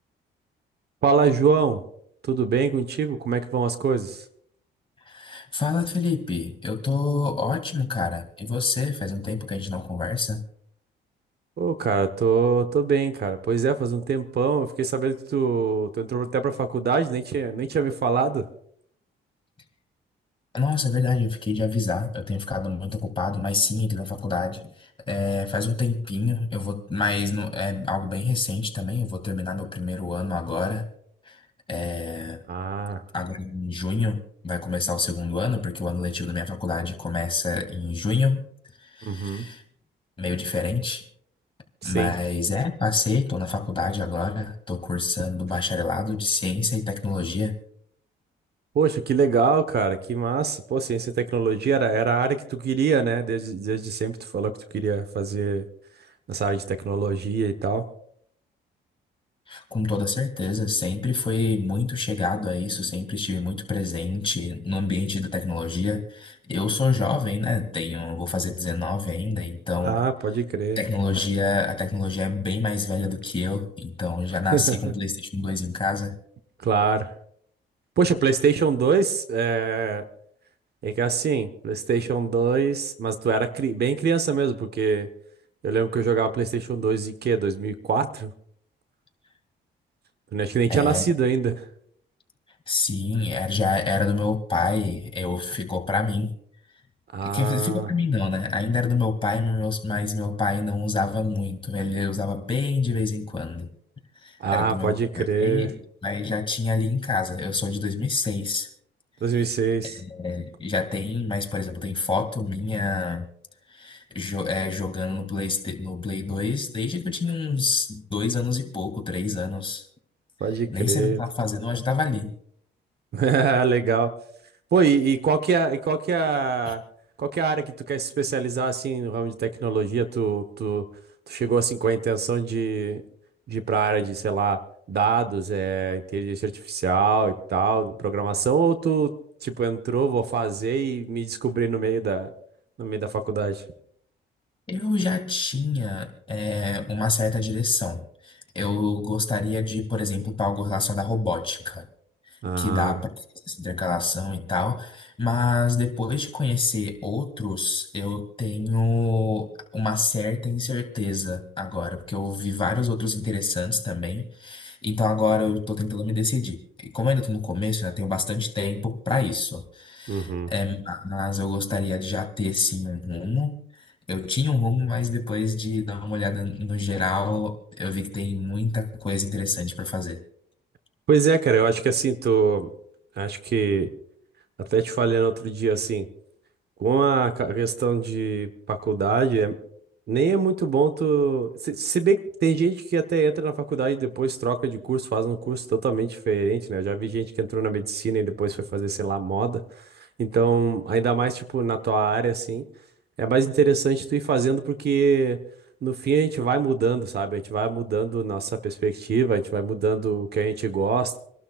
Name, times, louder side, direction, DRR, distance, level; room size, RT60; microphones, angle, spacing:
voice 1, 1.0-1.8 2.2-4.2 11.6-18.4 32.5-33.0 39.0-39.5 41.8-42.1 48.7-55.6 56.3-57.8 69.8-70.8 74.5-74.8 76.6-77.1 78.0-80.0 80.8-85.1 85.6-88.3 90.3-91.6 97.1-97.9 104.4-105.7 109.2-110.0 120.4-121.2 123.1-124.1 124.7-126.8 127.2-130.8 131.3-133.0 133.5-134.6 134.9-139.1 139.4-142.3 142.8-143.6 152.4-153.0 170.1-170.5 181.1-182.7 183.2-183.9 184.7-186.1 186.8-189.6 190.1-199.6 200.2-202.7 203.2-205.4 205.8-211.2, right 5 dB, 55° right, 11 dB, 1.2 m, -24 dB
voice 2, 5.0-10.4 20.5-30.8 31.3-31.4 31.7-32.4 33.1-38.4 38.8-39.6 40.2-41.0 41.8-47.6 59.5-70.0 70.8-76.2 90.7-91.1 92.7-96.3 97.2-103.7 104.2-105.8 106.0-108.7 109.8-113.3 113.7-119.9 120.7-122.3 126.7-126.8 144.7-151.8 152.3-153.1 153.5-159.5 159.7-173.6 174.1-180.2, left 4 dB, 25° left, 4 dB, 2.3 m, -27 dB
28.0 x 12.0 x 2.4 m, 0.67 s
cardioid pair, 90°, 20 cm